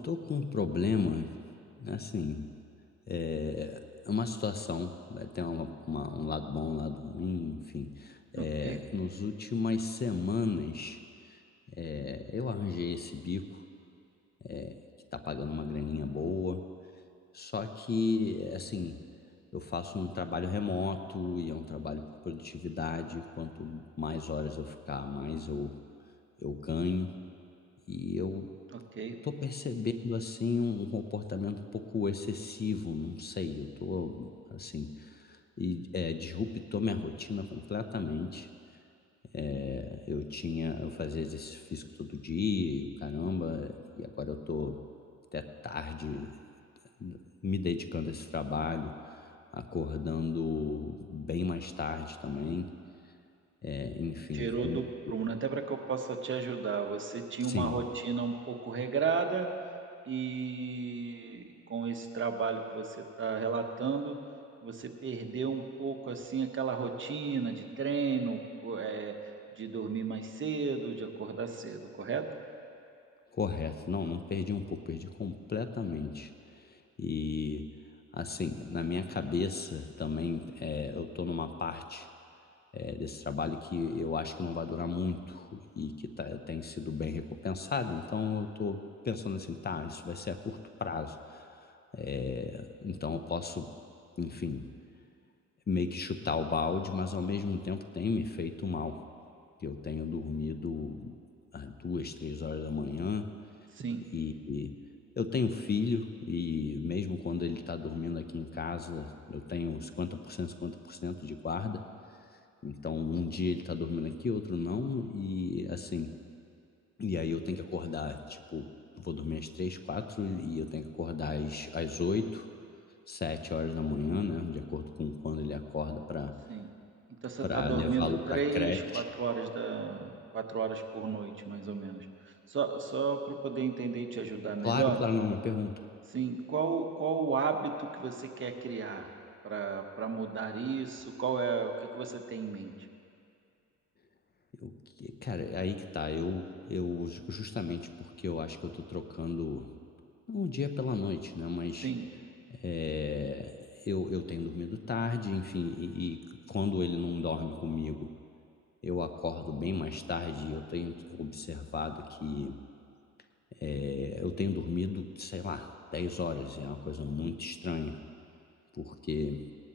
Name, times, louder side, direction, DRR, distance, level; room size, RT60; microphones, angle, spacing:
voice 1, 0.0-1.4 1.8-2.5 3.1-3.8 4.0-11.4 11.7-13.6 14.4-14.7 15.1-16.6 17.3-19.0 19.5-25.8 26.4-27.1 27.9-28.5 29.2-38.5 39.3-44.8 45.3-46.3 47.0-47.2 47.4-52.7 53.6-54.8 57.5-57.8 73.3-77.7 78.1-82.1 82.7-93.7 94.2-94.7 95.7-99.0 99.6-101.1 101.5-103.3 104.1-104.8 105.2-111.8 112.6-116.1 117.0-118.7 118.9-122.5 123.1-126.4 127.4-129.0 134.6-135.9 144.6-149.7 150.3-151.9 152.5-158.1 158.8-162.6 163.6-168.0 168.7-169.5, left 5 dB, 35° left, 8 dB, 0.6 m, -34 dB
voice 2, 8.3-8.8 28.7-29.2 54.3-59.5 60.1-64.1 64.6-69.1 69.6-72.3 103.8-104.0 126.5-126.7 127.2-132.1 132.5-135.0 136.1-139.1 139.4-142.7 151.8-152.0, right 5 dB, 40° right, 5 dB, 1.1 m, -33 dB
19.0 x 11.0 x 3.0 m, 2.5 s
cardioid pair, 90°, 30 cm